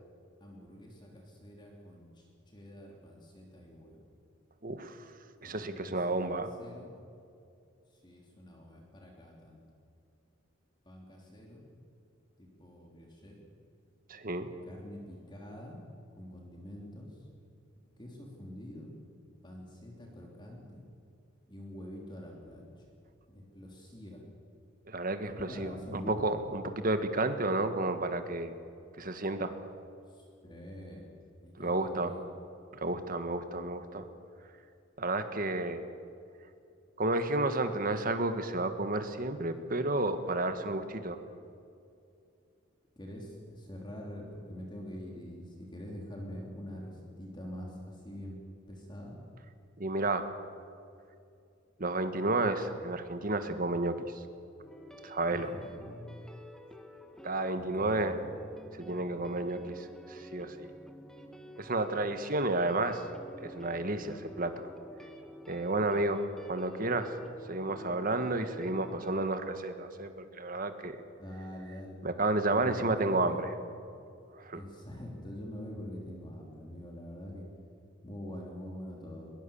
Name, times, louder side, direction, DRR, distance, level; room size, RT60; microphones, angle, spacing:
voice 1, 0.4-4.0 5.4-6.9 7.9-9.6 10.8-11.6 12.4-13.4 14.6-15.8 16.1-17.2 18.0-18.9 19.4-20.8 21.5-22.9 23.3-24.2 25.2-26.2 30.1-31.1 31.4-32.2 43.0-48.4 48.7-49.1 55.3-55.4 55.7-56.2 57.5-58.1 71.2-72.0 72.5-73.5 74.5-77.5 78.0-79.3, equal, 25° left, -1 dB, 3.2 m, -45 dB
voice 2, 4.6-5.0 5.4-6.5 14.1-14.5 24.9-28.5 29.0-29.5 31.6-32.1 32.7-34.1 35.0-35.8 37.0-41.2 49.8-50.3 51.8-54.1 55.0-55.5 57.2-58.1 58.7-60.5 61.6-63.0 63.4-64.7 65.5-66.2 66.5-67.1 67.5-71.0 72.0-73.5 74.3-74.6, right 2 dB, 45° right, 8 dB, 1.6 m, -31 dB
sound 1, 54.6-69.3, equal, 5° left, 1.5 m, -50 dB
22.0 x 21.5 x 7.2 m, 2.5 s
head